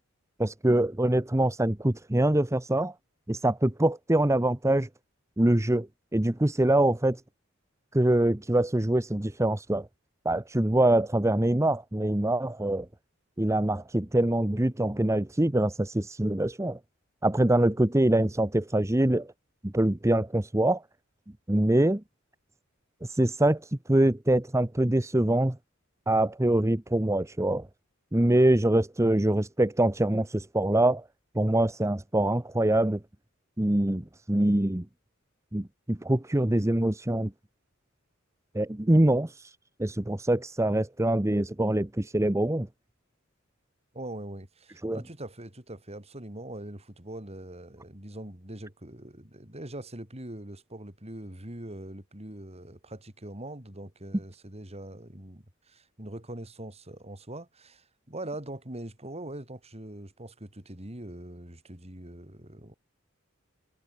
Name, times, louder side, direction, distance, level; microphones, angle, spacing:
voice 1, 0.4-2.9 3.3-4.9 5.4-5.9 6.1-7.2 7.9-9.9 10.2-12.9 13.4-16.8 17.2-19.3 19.6-20.8 21.5-22.0 23.0-25.6 26.1-27.7 28.1-31.0 31.3-33.0 33.6-34.8 35.5-37.3 38.5-42.7 44.8-45.0, right 1 dB, 15° right, 0.9 m, -24 dB
voice 2, 43.9-62.7, right 1 dB, 30° right, 3.6 m, -42 dB
head